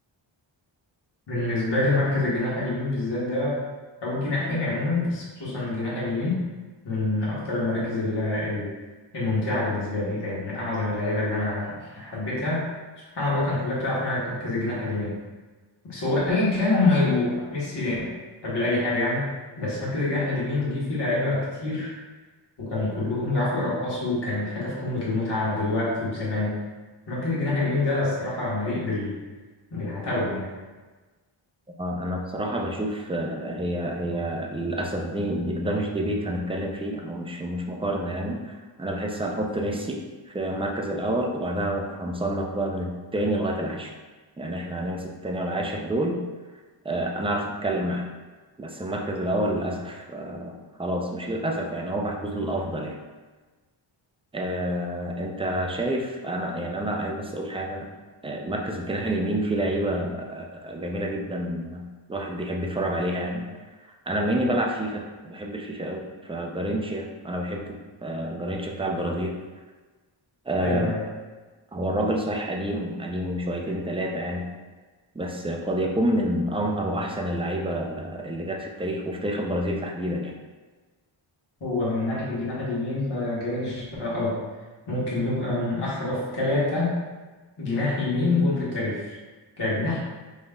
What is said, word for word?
بالنسبة لي مركز الجناح اليمين بالذات ده، أو الجناحين عموما بس خصوصا الجناح اليمين، من أكتر المراكز ال- الممتعة بالنسبة لي، لأن أعظم اللعيبة اللي أنا حبيتها سبحان الله كان كلها بتلعب في مركز الجناح اليمين. بس هو أيا كان هم هيبقوا ميسي قبل أي حاجة يعني. بس مركز الجناح اليمين جه فيه لعيبة كتير وكانوا كلهم بيعرفوا يرقصوا، وكانت حاجة في قمة المتعة دلوقتي وزمان. مركز الجناح اليمين ده الصراحة مليء بال... بالعتاولة يعني. آه، أنا بصراحة بشوف آه، هي هي للأسف دي دي- ده مش ديبيت هنتكلم فيه، أو مش مش مقارنة يعني. أنا بحس هنحط ميسي في المركز الأول، وبعدها هنصنف بقى من التاني لغاية العاشر. يعني إحنا هنمسك التاني والعاشر دول، آه، أنا أعرف أتكلم معاهم. بس المركز الأول للأسف آه، خلاص، مش للأسف يعني، هو محجوز للأفضل يعني. آه، أنت شايف، أنا يعني أنا عايز بس أقول حاجة. آه، مركز الجناح اليمين فيه لعيبة آه، جميلة جدا، الواحد بيحب يتفرج عليها يعني. انا مني بلعب فيفا، بحب الفيفا قوي، فجارينشيا انا بحبه. آه، جارينشيا بتاع البرازيل. أيوه. آه، هو الراجل صحيح قديم قديم شويتين ثلاثة يعني، بس قد يكون من أمهر وأحسن اللعيبة آه، اللي جت في التاريخ، وفي تاريخ البرازيل تحديدا يعني. هو من ناحية الجناح اليمين فجرينش اه ممكن يبقى من أحرف ثلاثة جناح يمين جم في التاريخ كجناح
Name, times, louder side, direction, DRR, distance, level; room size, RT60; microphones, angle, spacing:
voice 1, 1.3-3.6 4.0-6.4 6.8-8.7 9.1-12.6 13.1-15.1 15.8-18.1 18.4-19.3 19.6-21.9 22.6-26.5 27.1-29.2 29.7-30.5 70.6-71.0 81.6-84.4 84.9-86.9 87.6-89.2 89.6-90.0, left 2 dB, 55° left, -8 dB, 1.4 m, -26 dB
voice 2, 31.8-40.0 40.3-43.9 44.4-46.2 46.8-48.1 48.6-53.0 54.3-57.9 58.2-63.4 64.1-69.3 70.5-71.0 71.7-74.5 75.1-80.3, right 1 dB, 15° right, 1 dB, 0.3 m, -28 dB
5.1 x 3.6 x 2.2 m, 1.3 s
wide cardioid pair, 150°, 49 cm